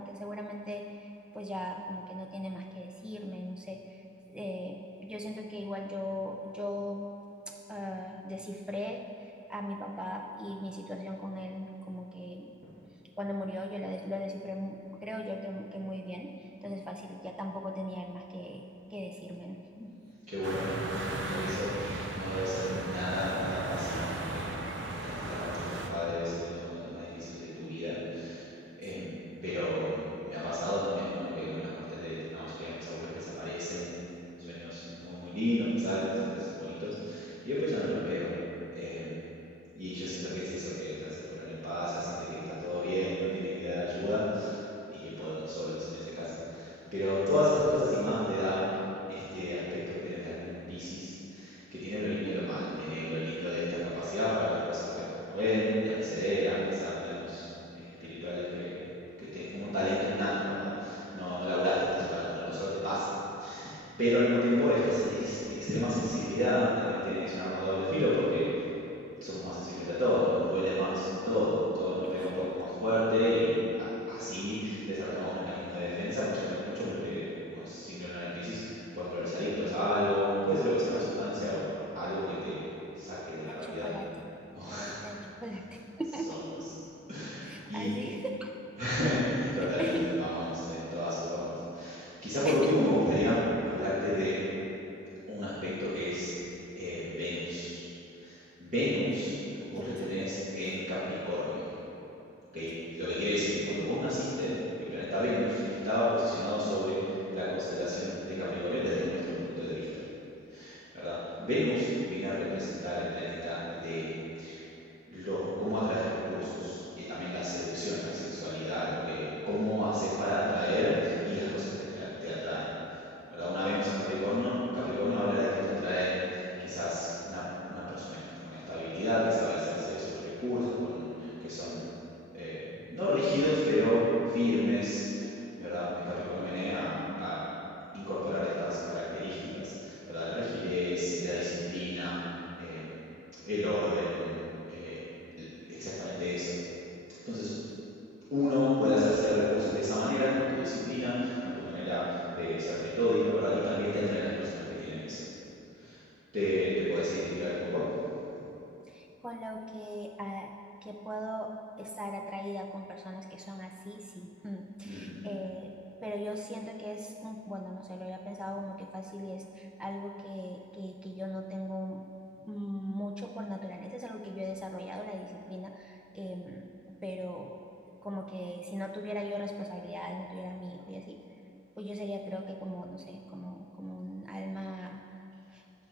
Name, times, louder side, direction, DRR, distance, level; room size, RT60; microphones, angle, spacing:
voice 1, 0.0-7.0 7.7-12.5 13.2-19.9 28.9-29.1 52.2-52.3 72.0-72.5 83.4-84.3 84.7-86.5 87.4-88.6 89.8-90.2 92.4-92.7 99.1-99.2 99.8-100.5 123.7-124.2 158.9-160.5 160.8-161.5 161.8-165.7 166.0-172.1 172.4-176.7 177.0-177.5 178.0-181.2 181.8-185.0 185.5-185.6, equal, 5° right, 1 dB, 0.5 m, -39 dB
voice 2, 20.3-24.6 25.0-28.5 28.8-29.1 29.4-34.0 34.4-38.3 38.7-39.2 39.7-44.6 44.9-48.7 49.1-58.8 59.2-68.6 69.2-82.6 82.9-84.0 84.5-85.0 86.3-86.4 87.1-87.9 88.8-94.4 95.3-96.3 96.8-97.9 98.2-101.6 102.5-110.0 110.5-114.1 114.4-114.6 115.1-123.0 123.3-131.9 132.3-137.5 137.9-142.9 143.4-145.0 145.4-146.5 147.2-147.5 148.3-155.2 155.7-156.0 156.3-157.9 164.8-165.1, left 1 dB, 40° right, -11 dB, 1.8 m, -32 dB
sound 1, 20.4-25.9, right 2 dB, 70° right, 0.8 m, -37 dB
9.4 x 7.5 x 4.5 m, 2.8 s
head